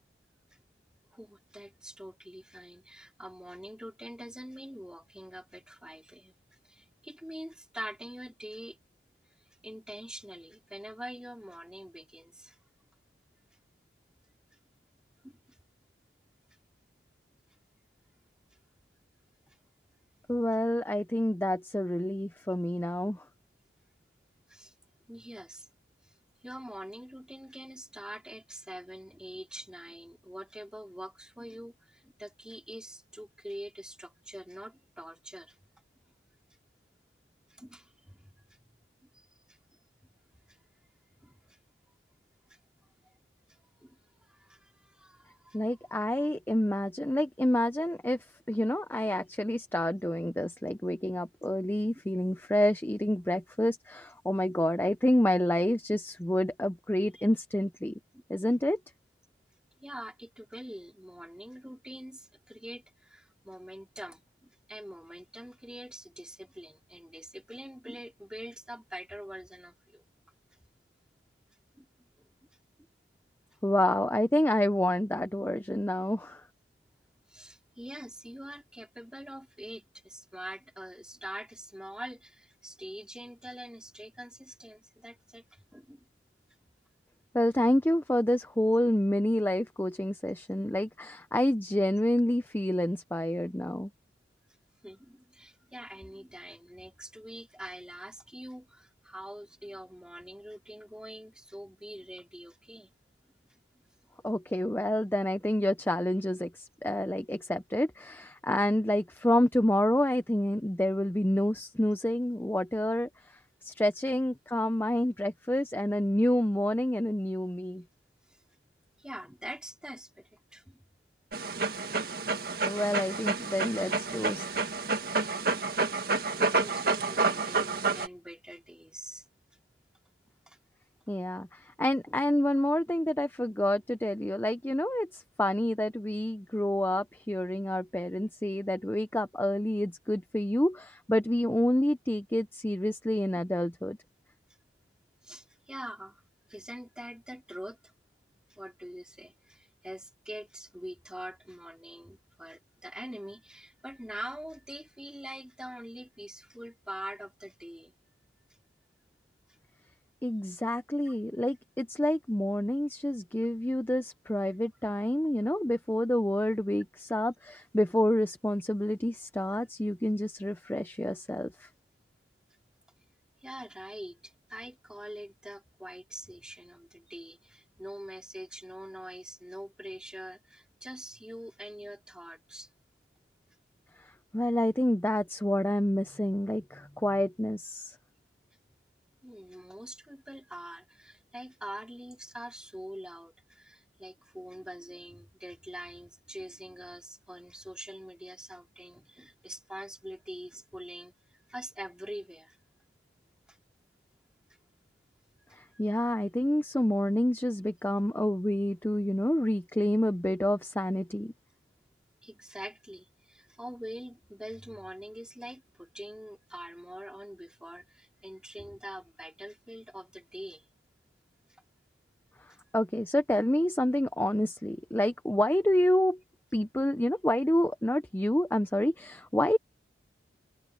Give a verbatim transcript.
Oh, that's totally fine. A morning routine doesn't mean waking up at five a m. It means starting your day intentionally whenever your morning begins. Well, I think that's a relief for me now. Yes, your morning routine can start at seven, eight, nine, whatever works for you. The key is to create structure, not torture. Like I imagine like imagine if you know I actually start doing this, like waking up early, feeling fresh, eating breakfast. Oh my god, I think my life just would upgrade instantly, isn't it? Yeah, it will. Morning routines create momentum, and momentum creates discipline, and discipline bui- builds a better version of you. Wow, I think I want that version now. Yes, you are capable of it. Smart, uh, start small, stay gentle, and stay consistent. That's it. Well, thank you for this whole mini life coaching session. Like, I genuinely feel inspired now. Yeah, anytime. Next week, I'll ask you how's your morning routine going. So be ready, okay? Okay, well, then I think your challenge is ex- uh, like accepted. And like from tomorrow, I think there will be no snoozing, water, stretching, calm mind, breakfast, and a new morning and a new me. Yeah, that's the spirit. Well, I think then let's toast. Cheers to more and better days. Yeah. And and one more thing that I forgot to tell you, like, you know, it's funny that we grow up hearing our parents say that wake up early, it's good for you, but we only take it seriously in adulthood. Yeah, isn't that the truth? What do you say? As kids, we thought morning were the enemy, but now they feel like the only peaceful part of the day. Exactly. Like it's like mornings just give you this private time, you know, before the world wakes up, before responsibility starts, you can just refresh yourself. Yeah, right. I call it the quiet session of the day. No message, no noise, no pressure, just you and your thoughts. Well, I think that's what I'm missing, like quietness. Hmm, most people are. Like, our lives are so loud, like phone buzzing, deadlines chasing us, on social media shouting, responsibilities pulling us everywhere. Yeah, I think so mornings just become a way to, you know, reclaim a bit of sanity. Exactly. A well built morning is like putting armor on before entering the battlefield of the day. Okay, so tell me something honestly. Like why do you people, you know, why do not you, I'm sorry, why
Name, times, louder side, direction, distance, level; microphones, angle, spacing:
voice 1, 1.1-8.8 9.6-12.6 15.2-15.6 24.5-24.7 25.1-25.7 26.0-26.1 26.4-35.6 37.5-38.3 39.0-39.6 40.5-40.6 41.2-41.6 42.5-42.6 43.0-43.1 43.8-45.6 46.2-46.3 57.1-57.3 58.1-58.2 59.8-70.0 71.7-72.3 77.3-86.0 93.4-93.5 94.8-102.9 103.5-103.6 118.3-118.4 119.0-120.9 126.4-129.2 130.5-130.6 145.2-147.8 148.5-157.9 161.1-161.2 169.5-169.6 173.4-182.7 189.2-202.6 203.5-203.6 205.5-205.8 212.2-220.7 222.5-222.6, equal, 5° right, 3.0 m, -45 dB
voice 2, 20.3-23.2 45.5-58.0 58.3-58.8 73.6-76.4 87.3-93.9 104.2-117.8 122.7-124.5 126.2-126.4 131.1-144.0 160.2-171.7 184.0-188.0 205.5-211.3 222.7-226.2 226.5-229.6, left 1 dB, 10° left, 0.7 m, -28 dB
Dog, 121.3-128.1, right 3 dB, 55° right, 2.0 m, -29 dB
head